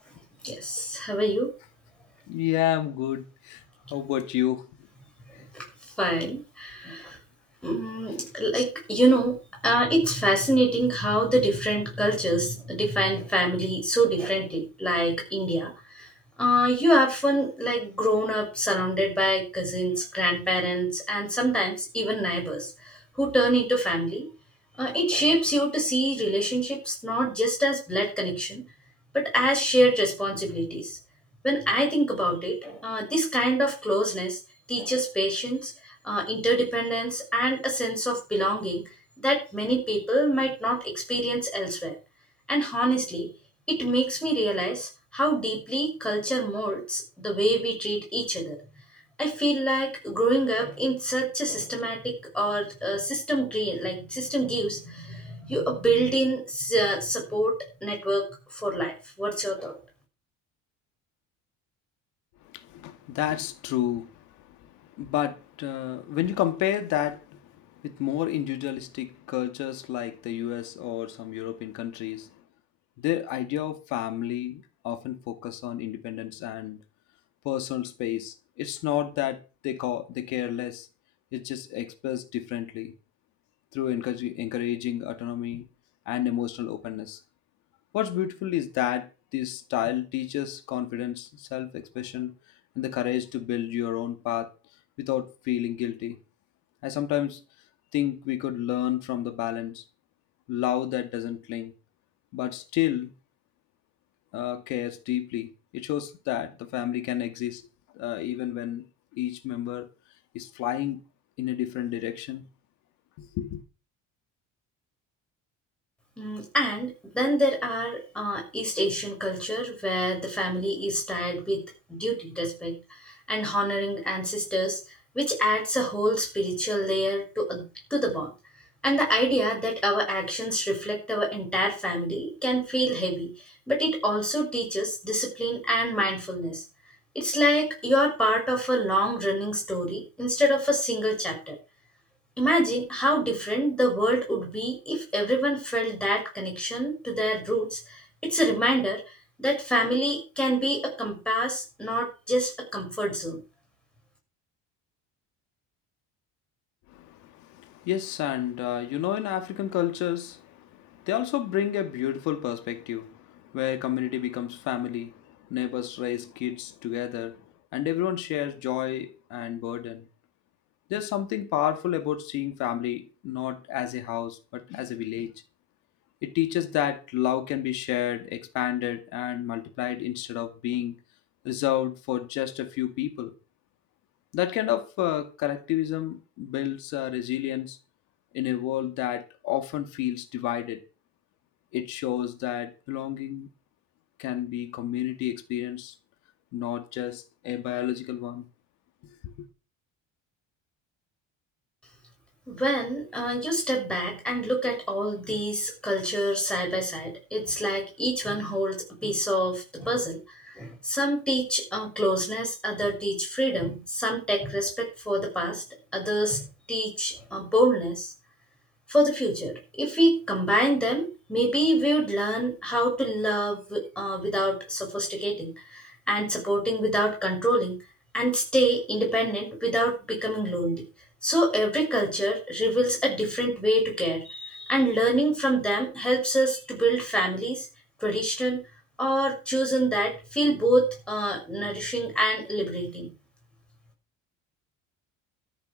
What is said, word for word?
Yes. How are you? Yeah, I'm good. How about you? Fine. Mm, like, you know, uh, it's fascinating how the different cultures define family so differently. Like India, uh, you often like grown up surrounded by cousins, grandparents, and sometimes even neighbors who turn into family. Uh, it shapes you to see relationships not just as blood connection, but as shared responsibilities. When I think about it, uh, this kind of closeness teaches patience, uh, interdependence, and a sense of belonging that many people might not experience elsewhere. And honestly, it makes me realize how deeply culture molds the way we treat each other. I feel like growing up in such a systematic or uh, system gre- like system gives you a built-in uh, support network for life. What's your thought? That's true. But uh, when you compare that with more individualistic cultures like the U S or some European countries, their idea of family often focus on independence and personal space. It's not that they call they care less; it's just expressed differently through encouraging, encouraging autonomy and emotional openness. What's beautiful is that this style teaches confidence, self expression, and the courage to build your own path without feeling guilty. I sometimes think we could learn from the balance love that doesn't cling, but still uh, cares deeply. It shows that the family can exist uh, even when each member is flying in a different direction. Mm, and then there are uh, East Asian culture where the family is tied with duty, respect, and honoring ancestors, which adds a whole spiritual layer to, uh, to the bond. And the idea that our actions reflect our entire family can feel heavy, but it also teaches discipline and mindfulness. It's like you are part of a long running story instead of a single chapter. Imagine how different the world would be if everyone felt that connection to their roots. It's a reminder that family can be a compass, not just a comfort zone. Yes, and uh, you know, in African cultures, they also bring a beautiful perspective where community becomes family, neighbors raise kids together, and everyone shares joy and burden. There's something powerful about seeing family not as a house but as a village. It teaches that love can be shared, expanded, and multiplied instead of being reserved for just a few people. That kind of uh, collectivism builds uh, resilience in a world that often feels divided. It shows that belonging can be community experience, not just a biological one. When uh, you step back and look at all these cultures side by side, it's like each one holds a piece of the puzzle. Some teach uh, closeness, others teach freedom, some take respect for the past, others teach uh, boldness for the future. If we combine them, maybe we would learn how to love uh, without sophisticating, and supporting without controlling, and stay independent without becoming lonely. So every culture reveals a different way to care, and learning from them helps us to build families, tradition, or choosing that feel both uh, nourishing and liberating.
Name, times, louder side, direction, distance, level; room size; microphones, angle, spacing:
voice 1, 0.4-1.5 5.5-7.2 7.6-9.4 9.6-16.1 16.4-24.3 24.8-28.7 29.1-31.0 31.4-34.4 34.7-42.0 42.5-43.3 43.7-48.6 49.2-57.5 57.8-58.3 58.5-59.8 116.2-124.8 125.1-128.3 128.8-136.6 137.1-141.6 142.4-153.4 202.5-215.6 215.9-218.1 218.9-227.8 228.1-230.9 231.2-237.7 238.0-238.6 239.0-243.1, right 1 dB, 5° left, 6.6 m, -26 dB
voice 2, 2.3-3.6 3.9-4.6 5.3-5.4 8.1-8.2 8.5-8.6 62.5-64.1 64.6-64.7 65.0-67.4 67.8-72.3 73.0-76.8 77.4-80.9 81.3-82.9 83.7-85.7 86.1-87.2 87.9-92.3 92.8-94.5 95.0-96.2 96.8-97.4 97.9-99.8 100.5-101.7 102.3-103.1 104.3-107.6 107.9-108.9 109.1-109.9 110.3-111.0 111.4-112.4 113.2-113.6 156.9-167.4 167.7-170.0 170.9-175.3 176.2-180.9 181.4-183.3 184.3-187.8 188.3-190.8 191.7-193.5 194.2-195.9 196.5-198.5 199.2-199.3, left 13 dB, 85° left, 2.1 m, -30 dB
13.5 x 8.6 x 6.4 m
cardioid pair, 170°, 29 cm